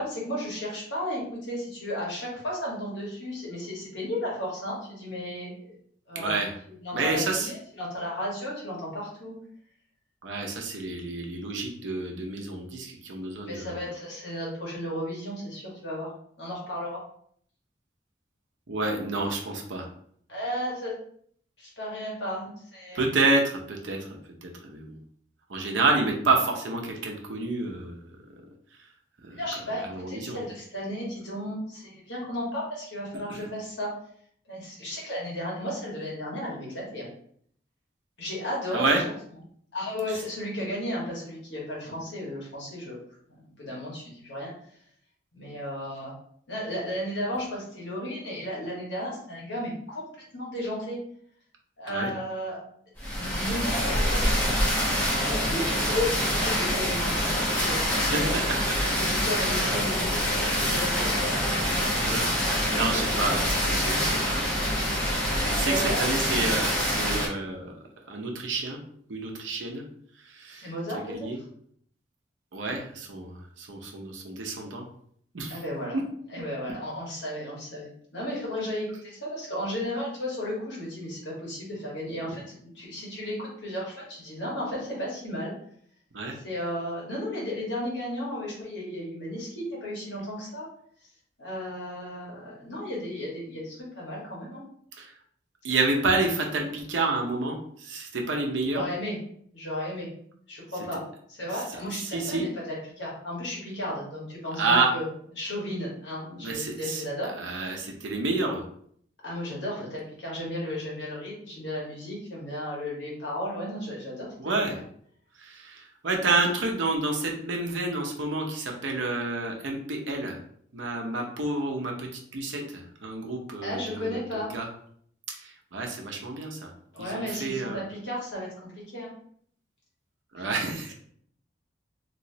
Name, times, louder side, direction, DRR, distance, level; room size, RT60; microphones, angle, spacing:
voice 1, 0.0-5.7 6.1-6.4 6.7-9.4 13.4-16.1 16.4-17.0 20.3-20.9 21.6-23.1 29.4-33.9 34.5-37.1 38.2-39.1 39.7-43.0 43.4-44.5 45.3-46.1 46.5-51.0 51.8-52.6 53.1-54.4 55.3-55.6 55.9-58.4 58.8-61.9 65.5-66.0 70.6-71.3 75.5-76.0 76.3-85.5 86.4-90.7 91.4-94.6 98.7-99.2 99.5-100.1 100.5-101.0 101.3-105.1 105.3-107.3 109.2-114.5 123.6-124.5 126.9-128.5 128.7-129.1 130.4-130.5, left 1 dB, 70° left, -5 dB, 1.5 m, -34 dB
voice 2, 6.1-6.5 6.9-7.5 10.2-13.9 18.7-19.9 22.9-25.0 25.5-28.0 29.3-29.4 29.9-30.4 33.3-33.4 38.7-39.0 51.9-52.1 55.5-55.7 58.1-58.9 59.6-59.8 62.0-62.3 62.7-65.0 65.4-67.7 68.1-68.8 69.1-69.8 70.2-71.4 72.5-74.8 75.3-75.6 75.9-76.0 86.1-86.4 95.0-95.1 95.6-98.9 102.0-102.5 104.5-104.9 106.3-107.1 107.4-108.6 114.4-114.8 115.4-120.4 120.7-124.2 124.5-124.7 125.3-126.7 127.0-127.8 130.3-130.9, right 3 dB, 85° right, 1 dB, 0.7 m, -29 dB
sound 1, 53.0-67.3, equal, 10° left, 1.1 m, -26 dB
3.0 x 3.0 x 2.8 m, 0.63 s
head